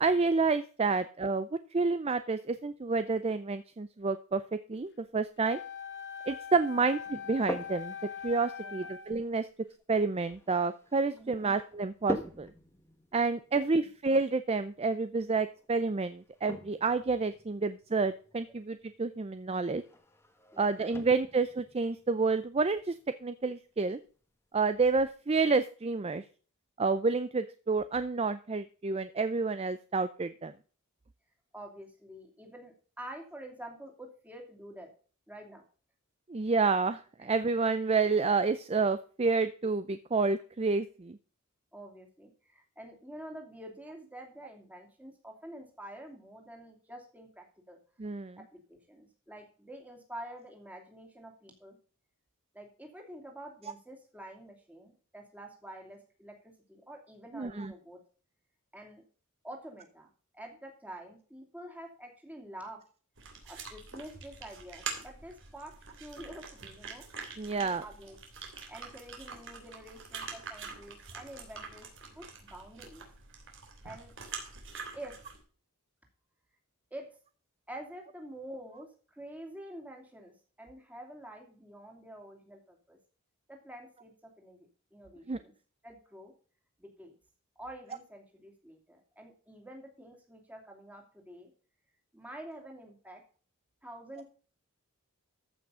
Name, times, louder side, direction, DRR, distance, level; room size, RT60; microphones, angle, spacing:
voice 1, 0.0-4.4 4.7-5.6 6.3-7.9 8.2-9.5 9.9-12.5 13.1-19.8 20.6-22.9 23.2-24.0 24.5-26.2 26.8-30.5 36.3-41.2 48.0-48.4 57.3-57.7 67.4-67.8 85.3-85.4, right 4 dB, 25° right, 12 dB, 0.5 m, -29 dB
Wind instrument woodwind instrument, 5.4-9.2, left 7 dB, 55° left, 1.9 m, -42 dB
sound 1, 7.0-25.1, left 1 dB, 10° left, 1.2 m, -47 dB
voice 2, 8.6-8.9 11.1-11.5 13.5-13.9 20.5-20.7 31.5-34.9 35.3-35.6 37.2-37.3 41.7-47.8 48.4-51.8 52.5-58.0 58.7-59.0 59.4-60.1 60.3-62.8 63.5-65.7 66.0-67.1 67.5-68.2 68.7-71.9 72.1-73.1 73.8-74.1 74.9-75.1 76.9-77.1 77.7-83.0 83.5-85.5 85.8-86.3 86.8-87.1 87.6-91.5 92.1-93.2 93.8-94.2, right 1 dB, 5° right, 2 dB, 2.7 m, -48 dB
sound 2, 63.2-75.4, right 5 dB, 60° right, 3.1 m, -45 dB
14.0 x 6.0 x 5.5 m, 0.40 s
head